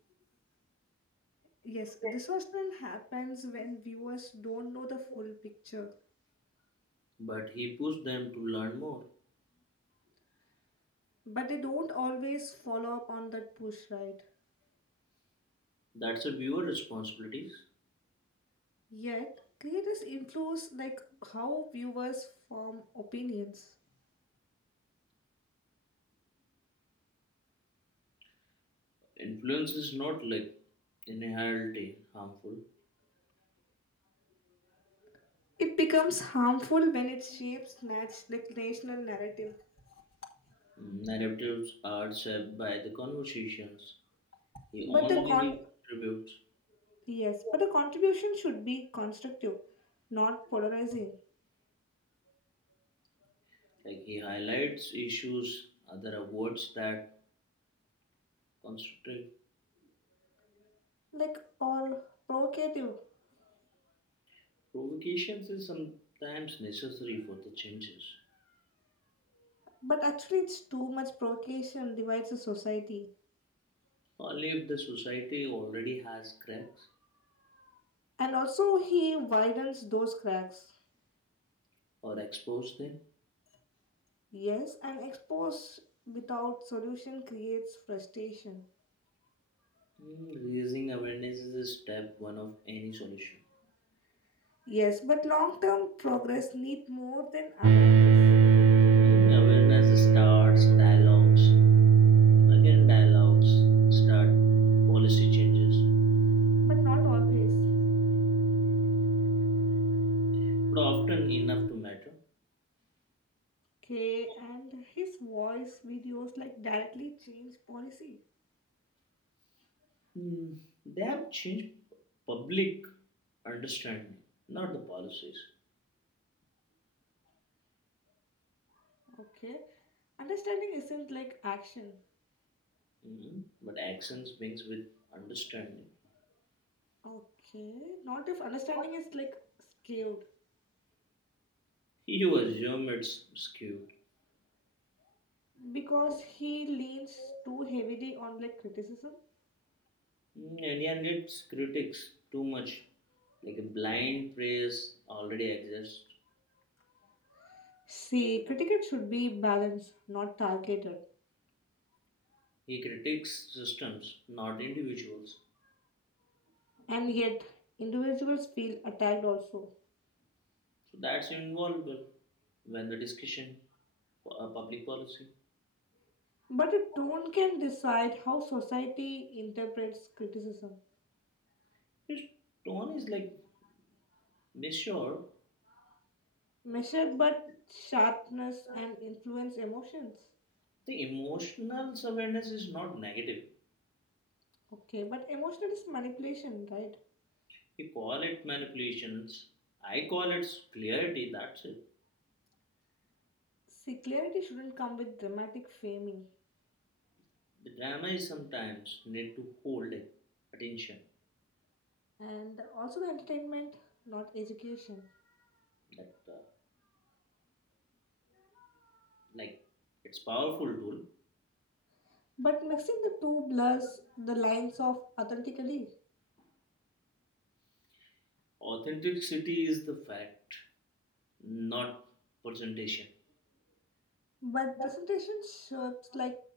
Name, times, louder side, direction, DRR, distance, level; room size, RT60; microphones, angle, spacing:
voice 1, 1.6-5.3 5.6-5.9 11.3-14.1 18.9-19.3 19.6-20.9 21.2-23.7 35.6-39.5 44.8-45.5 47.1-49.6 50.1-51.1 61.1-62.0 62.3-62.9 69.8-73.1 78.2-80.7 84.3-85.8 86.1-88.6 94.7-98.1 106.6-107.5 113.9-118.2 129.4-129.6 130.2-132.0 137.0-137.2 137.5-139.3 139.8-140.2 145.6-149.2 157.4-161.0 166.9-167.5 167.8-169.7 176.5-180.8 186.6-187.4 187.7-190.1 194.9-196.9 203.9-206.2 212.2-213.7 214.1-215.0 218.6-218.7 222.4-223.9 224.2-225.9 234.4-236.4, left 2 dB, 90° left, 2 dB, 1.5 m, -34 dB
voice 2, 7.2-9.1 15.9-17.6 29.2-30.5 31.1-32.6 37.3-37.4 40.8-43.9 44.7-45.6 45.8-46.4 47.4-47.5 49.0-49.1 53.8-57.1 58.6-59.3 64.7-68.2 74.2-76.9 82.0-83.0 90.0-93.4 99.0-101.6 102.4-104.4 104.9-105.8 110.4-112.2 120.1-121.8 122.3-123.0 123.4-124.2 124.5-125.5 133.0-135.9 138.4-138.8 142.1-143.8 146.1-146.2 147.1-147.3 150.3-152.8 153.4-156.0 162.7-165.3 170.9-172.1 172.7-173.6 174.3-175.3 182.1-182.3 182.6-183.4 184.5-185.2 187.0-187.1 188.7-188.8 190.9-193.5 197.5-199.4 199.8-201.8 207.6-210.1 210.5-211.0 215.9-216.4 219.3-219.5 220.1-221.1 222.7-222.8 228.6-230.6 231.4-232.0 232.4-233.1 234.8-234.9, equal, 25° left, -1 dB, 1.9 m, -37 dB
sound 1, 97.6-111.7, right 6 dB, 85° right, 0.4 m, -21 dB
6.9 x 6.4 x 3.9 m, 0.42 s
head